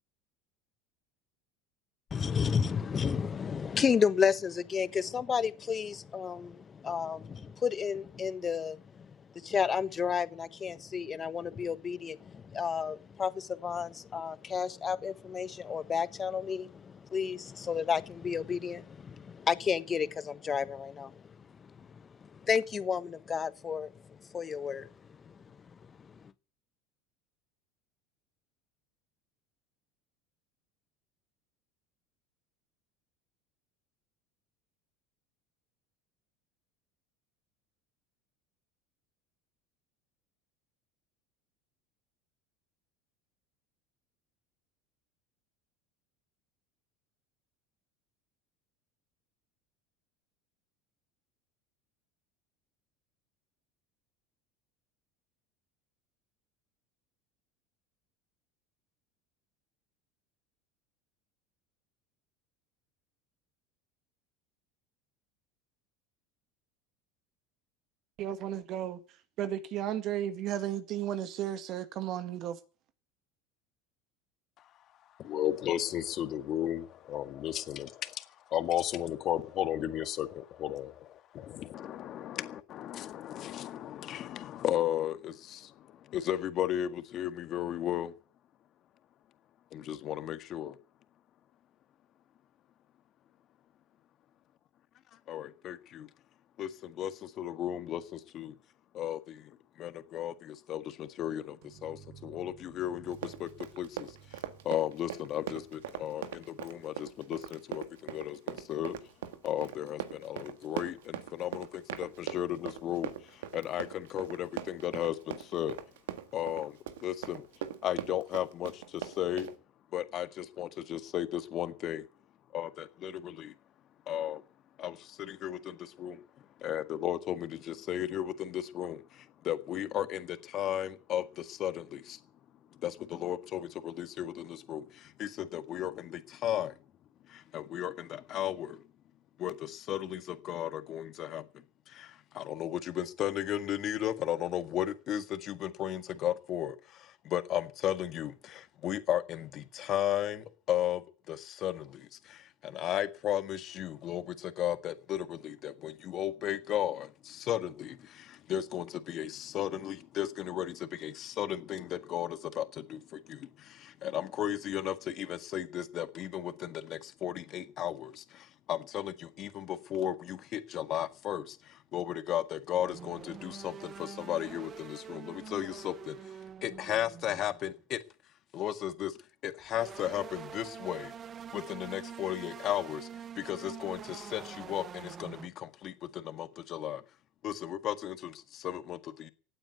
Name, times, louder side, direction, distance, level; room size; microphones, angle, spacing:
voice 1, 2.1-21.2 21.6-25.4 25.9-26.3, left 6 dB, 30° left, 1.2 m, -32 dB
voice 2, 68.2-69.0 69.4-72.6, right 11 dB, 55° right, 1.9 m, -34 dB
voice 3, 75.2-88.1 89.7-90.8 95.3-96.1 96.6-98.5 98.9-109.0 109.4-115.8 116.3-117.4 117.8-119.5 119.9-122.1 122.5-123.5 124.1-124.4 124.8-126.2 126.6-132.2 132.8-136.8 137.3-138.8 139.4-141.5 141.9-176.2 176.6-178.0 178.5-181.1 181.5-183.1 183.4-187.0 187.4-189.3, left 11 dB, 50° left, 1.8 m, -35 dB
sound 1, 101.6-107.1, right 12 dB, 70° right, 2.0 m, -57 dB
Run, 103.1-119.6, right 11 dB, 90° right, 1.6 m, -40 dB
sound 2, 172.7-177.8 179.6-185.5, right 8 dB, 35° right, 0.7 m, -46 dB
16.5 x 8.9 x 9.4 m
supercardioid pair, 100°, 0 cm